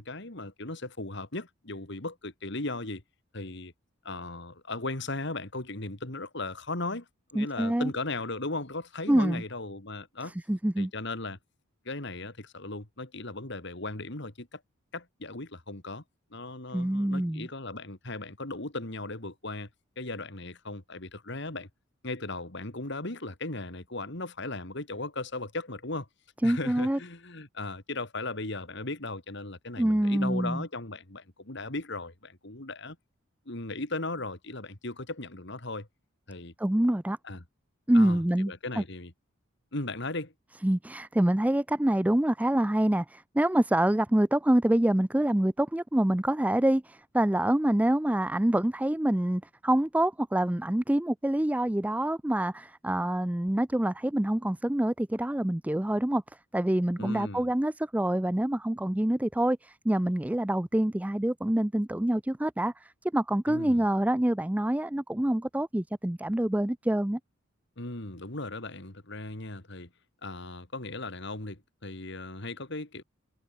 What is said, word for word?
Cái mà, kiểu, nó sẽ phù hợp nhất, dù vì bất kỳ kỳ lý do gì thì, ờ, ở quen xa á bạn, câu chuyện niềm tin nó rất là khó nói, Chính nghĩa là xác. tin cỡ nào được, đúng hông? Có thấy mỗi Ừm. ngày đâu mà đó. Thì cho nên là cái này á thiệt sự luôn, nó chỉ là vấn đề về quan điểm thôi chứ cách cách giải quyết là hông có. Nó nó nó chỉ Ừm. có là bạn hai bạn có đủ tin nhau để vượt qua cái giai đoạn này hay không. Tại vì thực ra á bạn, ngay từ đầu bạn cũng đã biết là cái nghề này của ảnh nó phải làm ở cái chỗ có cơ sở vật chất mà, đúng hông? Chính xác. Ờ, chứ đâu phải là bây giờ bạn mới biết đâu, cho nên là cái này mình nghĩ đâu Ừm. đó trong bạn, bạn cũng đã biết rồi, bạn cũng đã, ừm, nghĩ tới nó rồi, chỉ là bạn chưa có chấp nhận được nó thôi. Thì Đúng rồi đó. à, ờ, Ừm, thì mình về cái này ừ. thì ừm, bạn nói đi. Thì mình thấy cái cách này đúng là khá là hay nè. Nếu mà sợ gặp người tốt hơn thì bây giờ mình cứ làm người tốt nhất mà mình có thể đi. Và lỡ mà nếu mà ảnh vẫn thấy mình hông tốt hoặc là ảnh kiếm một cái lý do gì đó mà, ờ, nói chung là thấy mình hông còn xứng nữa thì cái đó là mình chịu thôi, đúng hông? Tại vì mình cũng đã cố Ừm. gắng hết sức rồi và nếu mà hông còn duyên nữa thì thôi. Nhờ mình nghĩ là đầu tiên thì hai đứa vẫn nên tin tưởng nhau trước hết đã, chứ mà còn cứ nghi Ừm. ngờ đó, như bạn nói á, nó cũng hông có tốt gì cho tình cảm đôi bên hết trơn á. Ừm, đúng rồi đó bạn. Thực ra nha thì, ờ, có nghĩa là đàn ông thì thì, ờ, hay có cái kiểu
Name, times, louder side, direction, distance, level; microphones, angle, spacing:
voice 1, 0.0-3.0 3.3-3.7 4.0-10.3 10.8-11.4 11.8-14.6 14.9-16.0 16.3-19.7 20.0-21.7 22.0-26.1 26.4-33.0 33.5-35.9 36.3-36.5 37.2-37.4 37.9-38.2 38.5-39.1 39.7-40.3 57.0-57.5 63.5-63.9 67.8-69.9 70.2-73.0, left 2 dB, 55° left, 2.8 m, -37 dB
voice 2, 7.4-7.9 9.1-9.4 10.2-10.9 16.7-17.5 26.4-27.0 29.8-30.6 36.6-37.2 37.9-38.8 40.6-67.2, right 1 dB, 5° right, 0.4 m, -26 dB
head